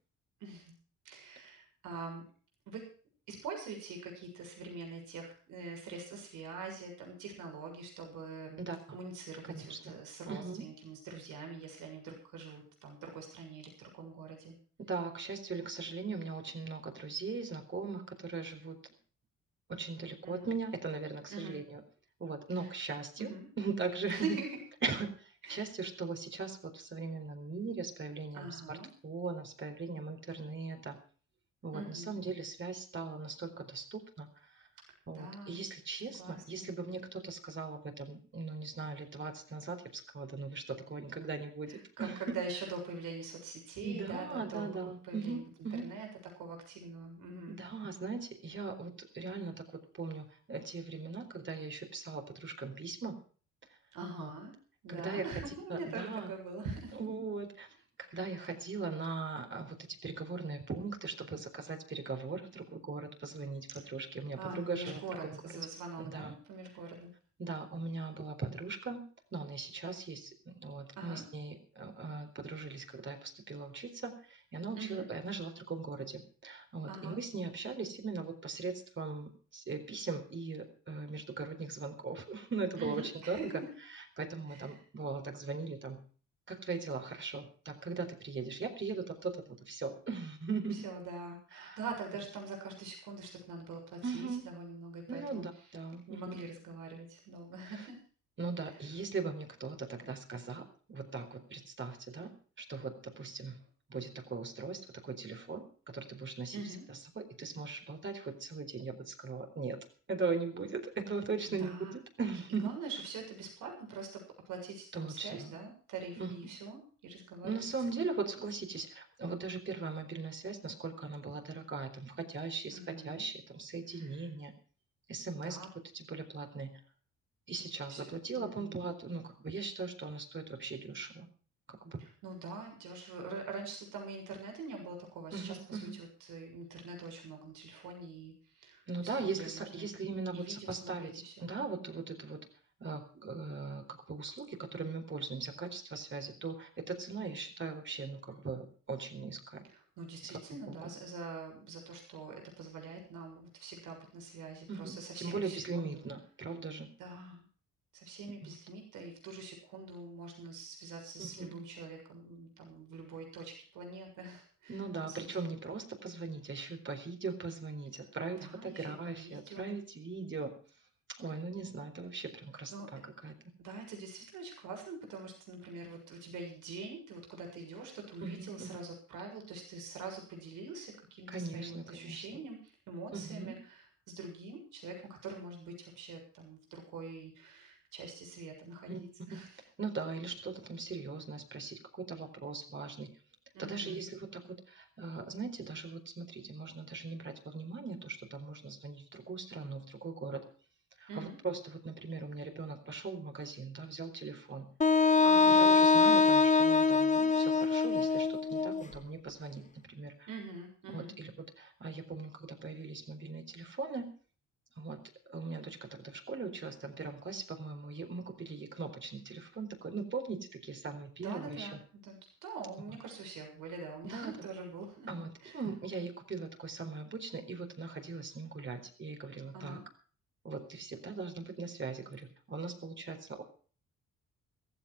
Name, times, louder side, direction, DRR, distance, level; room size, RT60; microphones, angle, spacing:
voice 1, 0.4-0.7 1.1-2.2 2.7-2.9 3.3-8.6 8.9-14.6 20.2-20.5 21.3-21.6 23.2-23.5 24.1-24.5 25.5-25.7 28.3-28.9 31.7-32.2 35.1-35.6 36.0-36.7 41.7-45.4 45.8-46.1 46.4-47.6 53.9-54.5 54.8-57.0 64.4-67.1 71.0-71.2 74.7-75.0 76.9-77.2 82.8-83.7 84.5-84.7 90.8-95.4 96.1-98.0 106.5-106.8 111.5-112.0 112.6-117.7 122.7-123.3 123.9-124.2 125.3-125.7 127.9-128.8 132.0-139.9 140.3-141.5 149.7-156.0 157.0-157.5 157.9-164.8 165.0-165.5 168.4-169.7 172.7-172.9 173.6-189.6 193.5-194.1 201.1-201.4 205.2-205.6 210.3-211.1 221.2-225.1 225.4-225.6 229.5-229.8, right 4 dB, 85° right, 1 dB, 7.0 m, -44 dB
voice 2, 9.5-9.9 10.3-10.6 14.8-18.8 19.7-21.8 22.2-24.4 24.8-28.8 29.0-31.0 31.6-34.7 35.1-42.4 43.8-45.9 47.6-53.1 54.2-54.3 54.9-55.4 55.7-56.3 57.0-65.4 66.0-66.3 67.4-69.0 69.3-83.6 83.9-86.0 86.5-90.8 91.5-91.8 94.0-94.4 95.1-96.4 97.7-97.9 98.4-102.3 102.6-103.6 103.9-112.7 114.9-115.5 116.2-116.3 117.4-124.5 125.1-125.6 125.9-126.8 127.5-131.3 131.7-132.0 135.3-135.9 138.9-142.4 142.8-149.6 150.2-150.4 150.7-150.9 154.7-156.9 158.4-158.6 161.2-161.5 164.7-170.5 171.2-173.3 178.2-178.8 181.3-182.3 183.1-183.6 188.9-189.0 189.3-189.4 189.8-193.1 193.6-200.5 201.0-204.7 205.4-210.3 210.9-211.3 211.6-214.1 214.8-215.0 215.3-221.7 224.0-224.3 225.1-229.8 230.4-233.4, right 4 dB, 40° right, 5 dB, 4.2 m, -40 dB
Wind instrument woodwind instrument, 204.8-208.8, left 4 dB, 25° left, 0.9 m, -24 dB
15.0 x 15.0 x 5.0 m, 0.41 s
cardioid pair, 90°, 30 cm